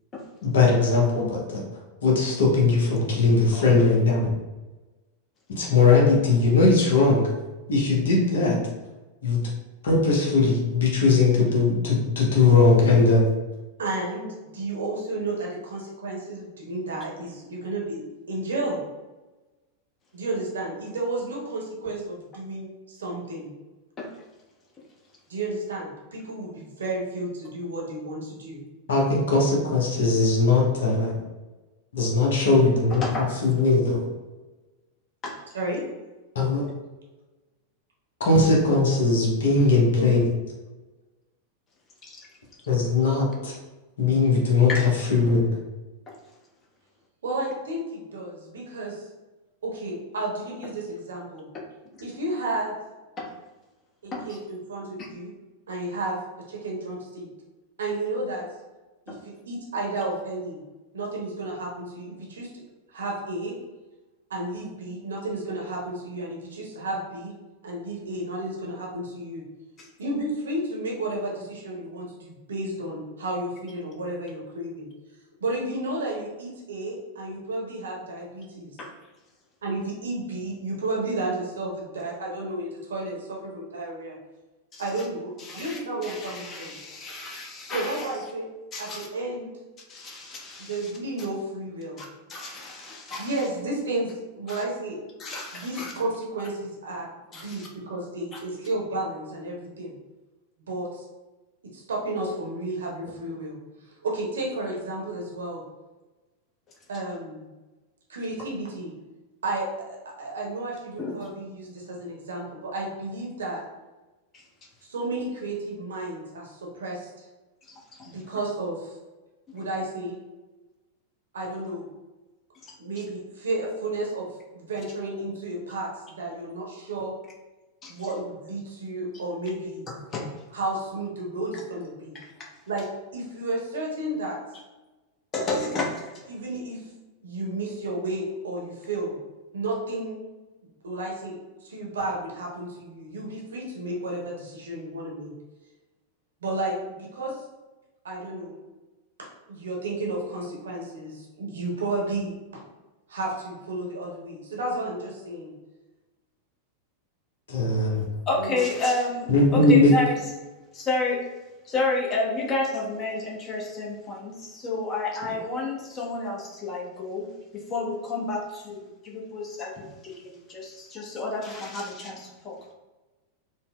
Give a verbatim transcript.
Bad example, but uh, what's stopping you from killing your friend right now? It's morality. You know it's wrong. If you did that, you would purposefully be choosing to do to, to do wrong. And uh, And do you also know that the consequences of doing that is you're gonna be in jail? Do you understand? If there was no consequence of doing something, do you understand? People would be very few to do what they want to do. having consequences is not uh, does not show you the not have feeling though. Sorry? Um, consequences being in play does not mean we do not have free will. Well, I think it does because, okay, I'll do- use this example. If you had a cake in front of you and you have a chicken drumstick, and you know that if you eat either of any, nothing is going to happen to you. If you choose to have A and leave B, nothing is going to happen to you. And if you choose to have B and leave A, nothing is going to happen to you. You'll be free to make whatever decision you want to do based on how you're feeling or whatever you're craving. But if you know that you eat A and you probably have diabetes, and if you eat B, you probably land yourself with di- I don't know, in the toilet suffering from diarrhea. I don't know. Do you understand where I'm coming from? So that's why I say at the end, there's really no free will. Yes, these things, what I say, these consequences are these because they instill balance and everything, but it's stopping us from really having free will. Okay, take for example as well, um, creativity. I, I I know I shouldn't probably use this as an example, but I believe that so many creative minds are suppressed because of, would I say, I don't know, maybe fearfulness of venturing into a path that you're not sure what it would lead to, or maybe how smooth the road is going to be. Like, if you are certain that even if you miss your way or you fail, nothing, will I say, too bad would happen to you. You'll be free to make whatever decision you want to make. But like, because, I don't know, you're thinking of consequences, you probably have to follow the other way. So that's all I'm just saying. Uh, Okay, um, okay, guys. Sorry, sorry. Um, you guys have made interesting points. So I, I want someone else to like go before we come back to you people's argument again. Just, just so other people can have a chance to talk.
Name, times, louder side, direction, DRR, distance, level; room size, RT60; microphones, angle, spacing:
voice 1, 0.4-1.6 2.0-4.3 5.6-7.3 7.7-8.6 9.2-9.5 9.8-13.3 28.9-31.2 31.9-34.1 36.3-36.7 38.2-40.2 42.7-43.5 44.0-44.7 45.1-45.5 157.5-158.1 159.3-159.9, left 3 dB, 65° left, -1 dB, 0.7 m, -20 dB
voice 2, 13.8-18.0 18.3-18.8 20.1-23.5 25.3-28.6 35.5-35.8 40.0-40.2 47.2-49.0 49.6-51.5 52.0-52.8 54.0-55.3 55.7-57.3 57.8-58.5 59.1-60.6 60.9-62.6 62.9-63.5 64.3-67.3 67.6-69.4 70.0-74.9 75.4-78.8 79.6-84.2 84.8-86.8 87.7-88.5 88.8-89.5 90.6-92.0 93.2-95.0 95.5-99.9 100.7-101.0 101.6-103.6 104.0-105.6 106.9-107.5 108.1-108.9 109.4-113.6 114.9-117.3 118.1-118.9 119.5-120.2 121.3-121.9 122.8-124.3 124.5-127.1 127.9-129.8 130.5-132.2 132.7-132.9 133.1-134.4 136.3-136.8 137.2-139.1 139.5-140.2 140.8-145.3 146.4-147.4 148.0-148.6 149.2-152.6 153.1-155.5 158.4-158.6 165.3-165.4, right 2 dB, 65° right, -2 dB, 0.7 m, -32 dB
voice 3, 32.9-33.3 35.2-35.4 42.0-42.3 44.7-44.9 46.1-46.2 53.2-53.3 54.1-54.3 59.1-59.2 69.8-69.9 78.9-79.0 84.7-84.8 85.4-88.1 88.7-89.1 89.9-90.9 92.0-93.3 94.5-94.6 95.2-95.9 97.3-97.7 98.3-98.4 111.0-111.3 114.3-114.4 117.7-118.1 122.6-122.7 127.8-127.9 130.1-130.3 135.3-136.2 158.3-160.2 160.7-161.3 161.6-168.8 169.0-172.6, left 2 dB, 25° left, -1 dB, 0.7 m, -31 dB
4.0 x 2.0 x 2.2 m, 1.1 s
figure-of-eight pair, 90°, 0 cm